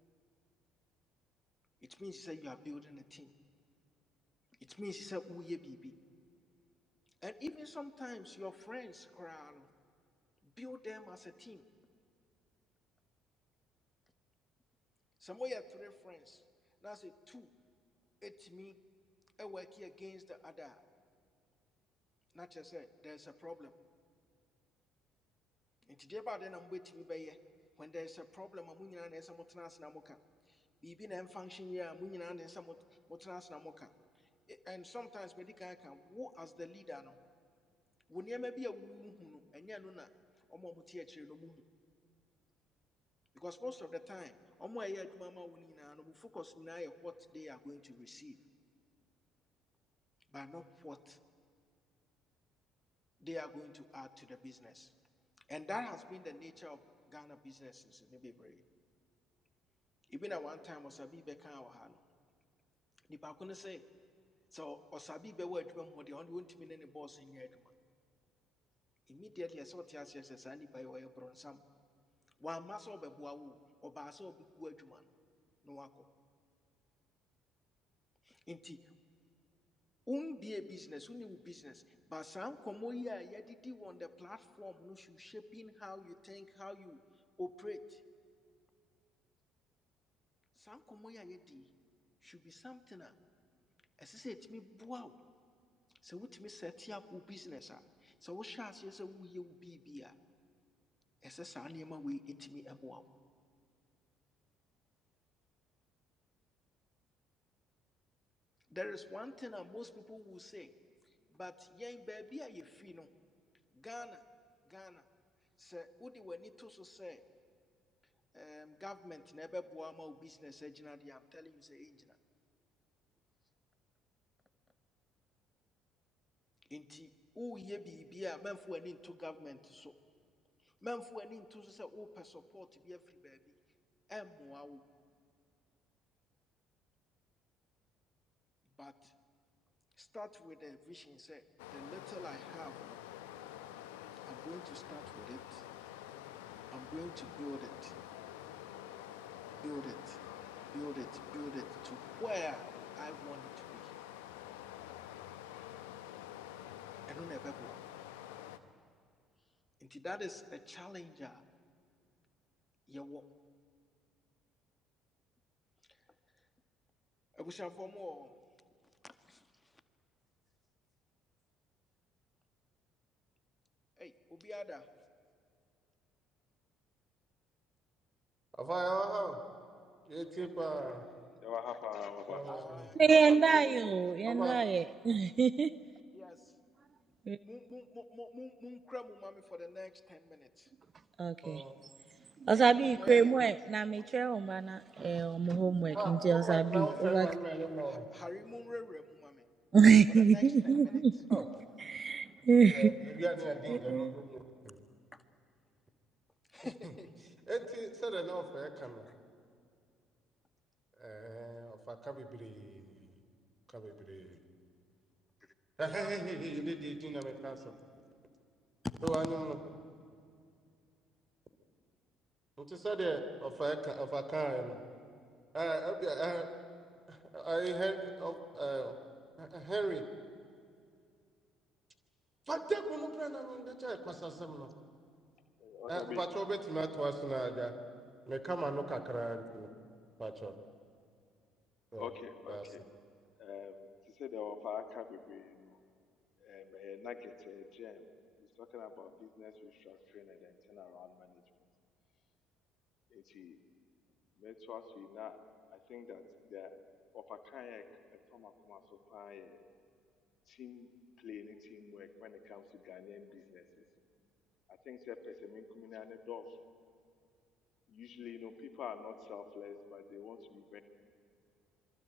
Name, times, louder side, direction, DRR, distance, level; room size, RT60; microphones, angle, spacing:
voice 1, 1.8-3.3 4.6-5.9 7.2-9.7 10.4-11.6 15.2-16.4 16.8-17.5 18.2-18.7 19.4-20.8 22.3-23.7 25.9-27.4 27.8-30.2 30.5-32.8 33.1-33.9 34.5-37.2 38.1-40.1 40.5-41.6 43.3-44.3 44.6-48.4 50.3-51.2 53.2-54.9 55.5-56.8 57.1-58.6 60.1-62.0 63.1-63.8 64.5-67.6 69.1-71.6 72.4-75.0 75.6-76.0 78.3-78.8 80.1-87.0 87.4-88.0 90.6-91.7 92.2-93.1 94.0-95.2 96.0-100.1 101.2-103.0 108.7-110.7 111.3-113.1 113.7-114.2 114.7-115.0 115.6-117.2 118.3-122.0 126.7-127.1 127.4-129.9 130.8-133.4 134.1-134.8 138.8-139.1 140.0-141.4 141.7-143.0 144.3-145.6 146.7-147.9 149.6-150.2 150.6-152.7 153.0-153.9 157.1-157.8 159.8-161.4 162.9-163.2 167.3-168.3 169.0-169.8 174.0-174.9 182.5-183.6 186.1-186.5 187.4-190.7 192.6-193.5 196.7-197.2 197.8-199.4 200.1-201.0 203.1-203.6 205.1-205.2 206.5-207.3 208.8-208.9 218.8-218.9, left 2 dB, 15° left, 10 dB, 1.9 m, -47 dB
Stream, 141.6-158.6, left 12 dB, 75° left, 1.1 m, -48 dB
voice 2, 178.6-179.4 180.1-181.0 182.3-182.8 184.3-184.6 191.4-191.7 195.9-198.1 201.3-201.5 202.7-204.8 207.5-209.0 211.0-213.1 213.7-214.4 215.8-217.7 219.0-219.5 222.6-224.8 225.5-226.5 227.1-228.9 229.4-230.0 232.5-234.7 235.9-237.7 238.3-239.7 240.2-240.5 241.9-242.1 242.5-242.6, right 2 dB, 20° right, 10 dB, 3.5 m, -37 dB
voice 3, 181.4-182.5 182.9-184.3 235.6-236.3 241.9-242.8 243.4-245.8 246.4-248.1 248.6-251.4 253.1-253.6 254.4-255.4 255.7-256.8 257.1-257.9 258.1-259.6 260.5-260.9 261.2-263.8 264.7-266.6 267.9-270.8, left 7 dB, 55° left, 8 dB, 2.2 m, -47 dB
voice 4, 183.0-185.7 187.3-187.4 191.2-191.6 192.4-197.3 199.7-201.5 201.8-202.9 203.7-204.1, right 6 dB, 35° right, 17 dB, 0.6 m, -27 dB
26.5 x 24.0 x 9.2 m, 2.3 s
hypercardioid pair, 55°, 0 cm